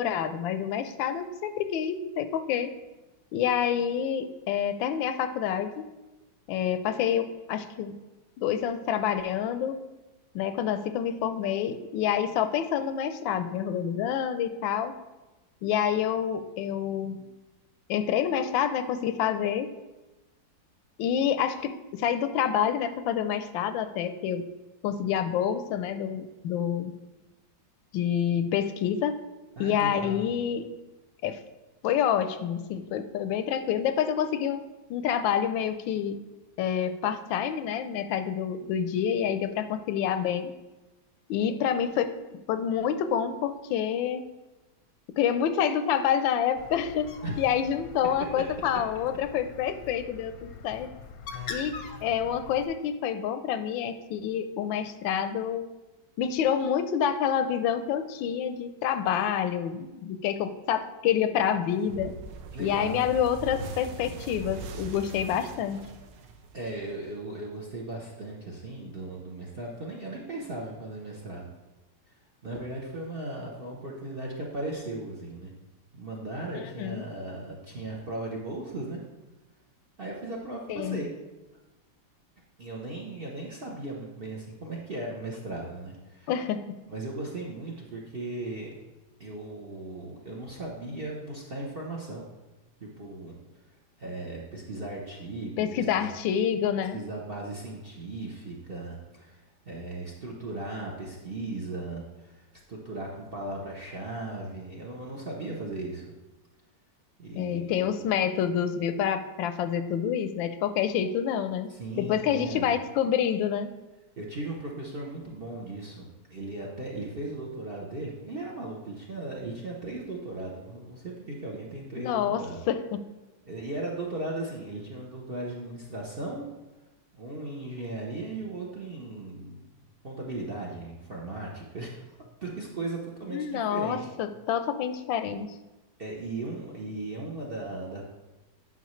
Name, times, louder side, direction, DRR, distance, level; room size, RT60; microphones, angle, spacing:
voice 1, 0.0-2.7 3.3-5.8 6.5-7.9 8.4-9.8 10.3-14.9 15.6-17.3 17.9-19.7 21.0-24.4 24.8-26.9 27.9-29.2 29.6-30.7 31.2-31.4 31.8-34.6 34.9-36.2 36.6-40.5 41.3-42.1 42.5-44.2 45.2-47.1 47.4-50.9 51.5-51.8 52.0-55.7 56.2-62.1 62.6-65.8 76.5-77.1 80.7-81.0 86.3-86.8 95.6-97.0 107.3-111.7 112.0-113.7 122.0-123.0 133.3-135.5, left 9 dB, 85° left, 10 dB, 1.3 m, -28 dB
voice 2, 29.6-30.2 47.2-47.3 51.3-51.6 62.5-63.1 66.5-71.5 72.4-75.5 75.9-79.0 80.0-81.1 82.6-86.3 86.9-88.7 89.2-92.3 92.8-93.4 94.0-96.1 96.9-106.1 107.2-108.1 111.7-112.8 114.2-122.6 123.5-126.5 127.1-129.7 130.0-132.2 132.4-134.1 136.0-138.0, right 2 dB, 45° right, -2 dB, 0.7 m, -37 dB
Bird, 46.6-52.7, left 5 dB, 65° left, 1.0 m, -43 dB
sound 1, 61.9-67.0, right 4 dB, 75° right, 1.3 m, -41 dB
9.5 x 5.6 x 3.1 m, 1.1 s
omnidirectional pair, 2.0 m